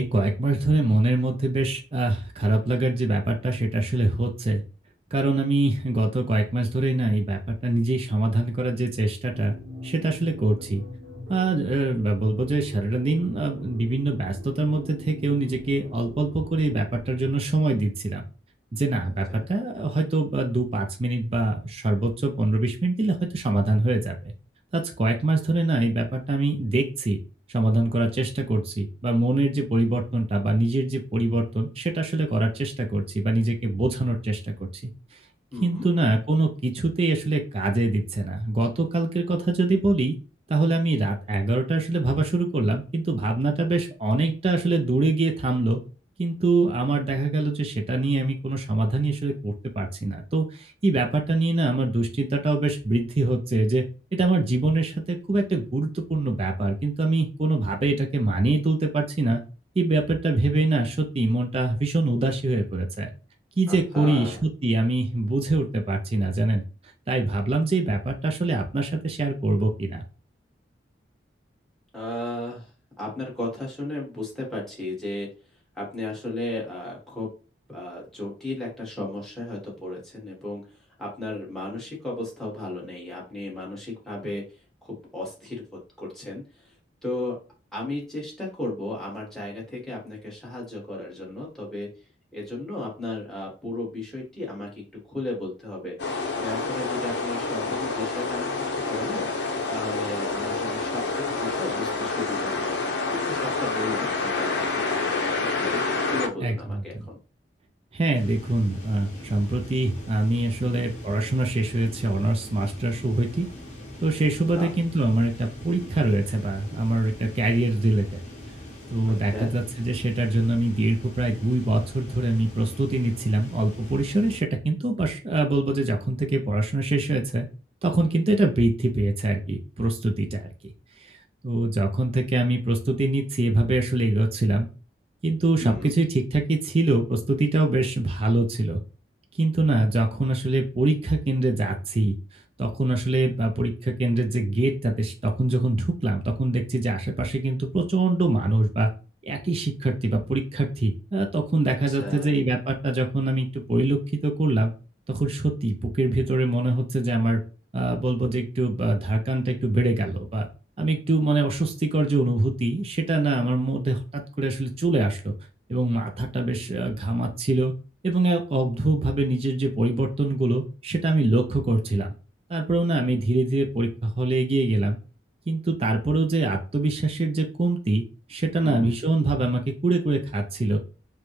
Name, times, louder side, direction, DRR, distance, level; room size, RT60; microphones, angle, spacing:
voice 1, 0.0-4.6 5.1-9.6 9.8-10.8 11.3-18.2 18.7-24.3 24.7-27.2 27.5-34.9 35.6-40.2 40.5-45.8 46.2-53.8 54.1-59.4 59.8-63.1 63.6-66.6 67.1-70.0 106.4-107.1 107.9-113.5 114.0-118.2 118.9-127.5 127.8-130.5 131.0-131.1 131.4-134.7 135.2-138.8 139.4-142.2 142.6-148.9 149.3-154.7 155.1-157.4 157.7-160.5 160.8-165.3 165.7-167.7 168.0-172.1 172.5-175.0 175.5-178.0 178.3-180.8, right 2 dB, 30° right, 3 dB, 0.4 m, -24 dB
sound 1, 9.3-17.3, left 1 dB, 85° right, 1.2 m, -41 dB
voice 2, 35.5-35.9 63.7-64.4 71.9-72.6 73.0-75.3 75.7-77.3 77.7-80.6 81.0-84.4 84.8-85.6 86.0-86.4 87.0-87.4 87.7-91.9 92.3-94.7 95.1-95.9 96.4-99.3 99.7-101.0 101.3-102.7 103.3-107.2 110.6-110.9 114.5-114.7 119.1-119.5 135.6-135.9 151.9-152.3 178.6-178.9, left 2 dB, ahead, -3 dB, 1.3 m, -34 dB
sound 2, 96.0-106.3, left 3 dB, 65° left, 0.7 m, -28 dB
sound 3, 108.1-124.4, left 1 dB, 40° left, 1.2 m, -42 dB
5.1 x 2.2 x 3.1 m, 0.35 s
head